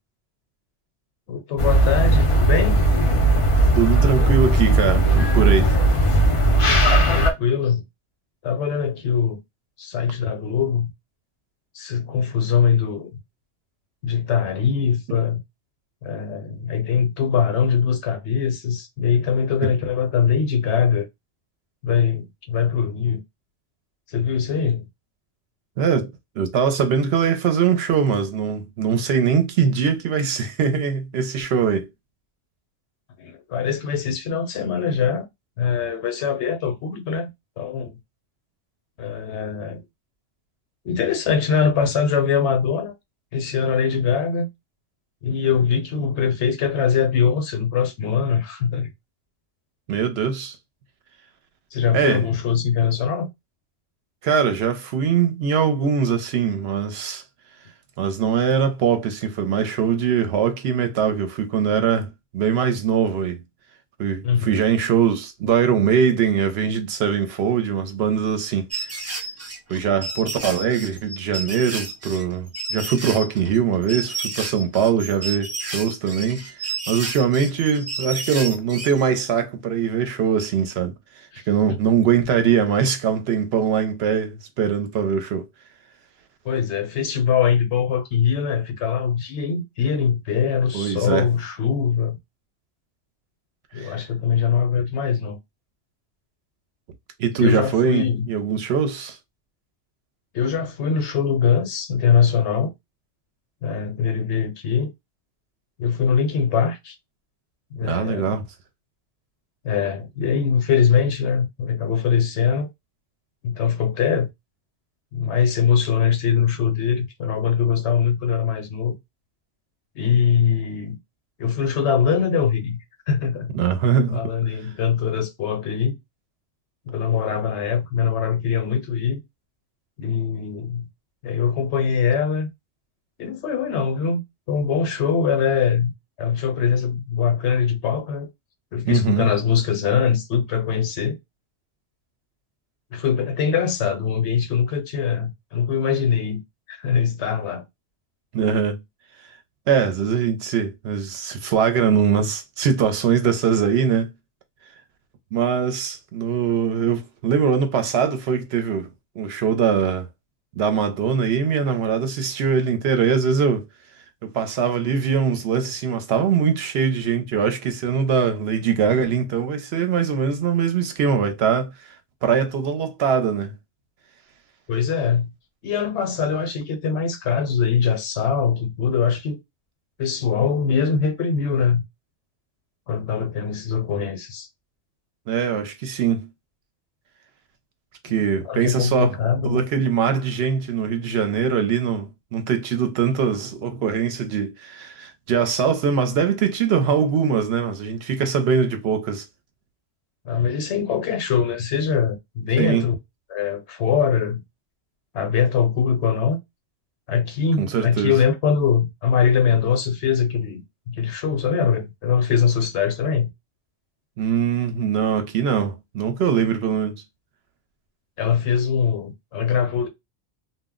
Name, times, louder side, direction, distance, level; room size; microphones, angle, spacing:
voice 1, 1.3-2.8 7.1-7.8 8.4-9.4 9.8-10.9 11.7-13.1 14.0-15.4 16.0-21.1 21.8-23.2 24.1-24.9 33.2-35.3 35.6-37.3 37.6-37.9 39.0-39.8 40.8-42.9 43.3-44.5 45.2-48.9 51.7-53.3 64.2-64.6 81.3-81.4 86.4-92.2 93.7-95.4 97.4-98.3 100.3-102.7 103.6-104.9 105.8-106.9 107.7-108.5 109.6-112.7 113.4-114.3 115.1-119.0 120.0-121.0 121.4-123.5 124.1-126.0 126.9-129.2 130.0-130.9 131.2-132.5 133.2-134.2 134.5-135.9 136.2-138.3 138.7-141.2 142.9-146.4 146.7-147.6 174.7-175.3 175.6-179.4 180.0-181.8 182.9-184.5 188.4-189.6 200.2-202.9 203.3-204.4 205.1-206.4 207.1-213.3 218.2-219.9, left 7 dB, 75° left, 0.9 m, -22 dB
sound 1, 1.6-7.3, right 1 dB, 45° left, 0.4 m, -17 dB
voice 2, 3.8-5.8 19.6-19.7 25.8-31.9 49.9-50.6 51.9-52.2 54.2-57.2 58.0-63.4 64.0-68.9 69.7-76.5 76.9-80.9 81.5-85.5 90.7-91.3 93.7-93.9 97.2-99.2 107.8-108.4 123.5-124.2 138.8-139.3 148.3-148.8 149.7-154.1 155.3-158.9 159.2-160.1 160.6-163.7 164.2-171.7 172.2-173.5 185.3-186.3 188.0-189.2 189.4-199.3 202.6-202.9 207.6-208.2 214.2-216.9, right 7 dB, 70° right, 0.8 m, -22 dB
sound 2, 68.7-79.1, right 3 dB, 25° right, 0.3 m, -31 dB
2.2 x 2.0 x 3.6 m
omnidirectional pair, 1.2 m